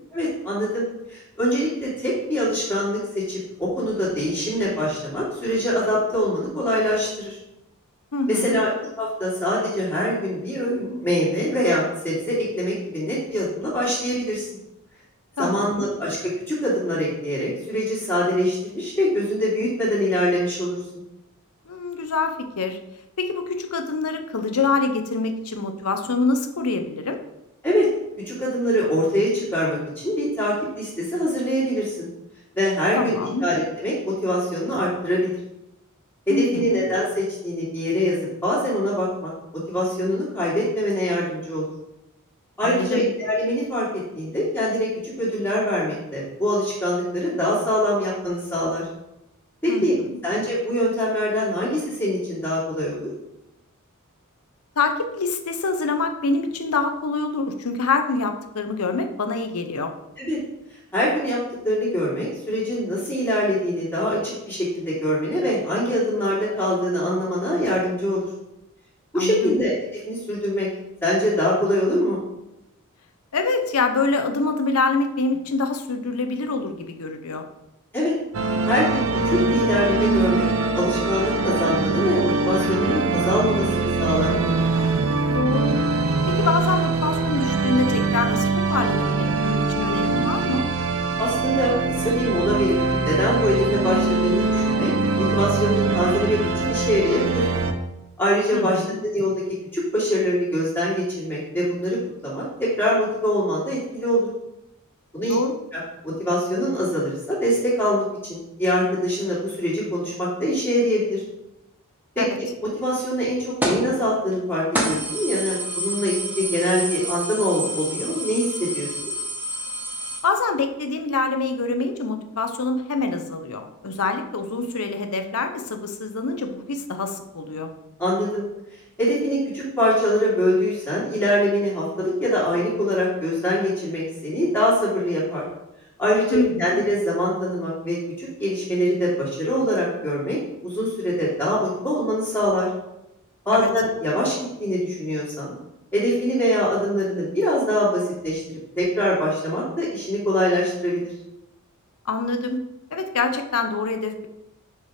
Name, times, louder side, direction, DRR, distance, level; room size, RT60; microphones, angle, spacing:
voice 1, 0.1-7.4 8.3-8.7 9.0-14.5 15.4-20.8 27.6-27.9 28.2-29.8 30.0-32.1 32.5-35.4 36.3-39.3 39.7-41.7 42.6-43.9 44.1-48.9 49.6-49.9 50.2-53.1 60.2-60.4 60.9-61.4 61.6-68.3 69.1-69.7 70.0-70.7 71.0-72.2 77.9-78.1 78.6-80.5 80.7-84.3 91.2-92.8 93.0-97.5 98.2-99.3 99.7-102.0 102.2-104.3 105.1-105.3 105.7-108.0 108.3-111.2 112.2-112.3 112.8-119.1 128.0-128.4 129.0-135.4 136.0-140.4 140.6-142.7 143.4-144.3 144.6-145.6 145.9-148.4 148.8-151.1, equal, 10° left, -9 dB, 2.6 m, -23 dB
voice 2, 8.1-8.6 15.4-15.9 21.7-22.8 23.2-27.2 32.9-33.4 36.3-36.8 42.6-43.1 49.7-50.2 54.8-59.9 69.2-69.5 73.3-77.4 85.3-85.7 86.3-90.6 98.5-99.0 105.2-105.5 112.2-112.4 120.2-127.7 136.3-136.8 143.5-143.7 152.1-152.6 152.9-154.3, left 3 dB, 75° left, 7 dB, 0.7 m, -25 dB
sound 1, 78.3-97.7, right 3 dB, 65° right, 0.6 m, -23 dB
sound 2, 113.6-113.9 114.3-114.4 114.7-120.2, right 1 dB, 10° right, 1.1 m, -28 dB
5.5 x 4.7 x 5.0 m, 0.88 s
head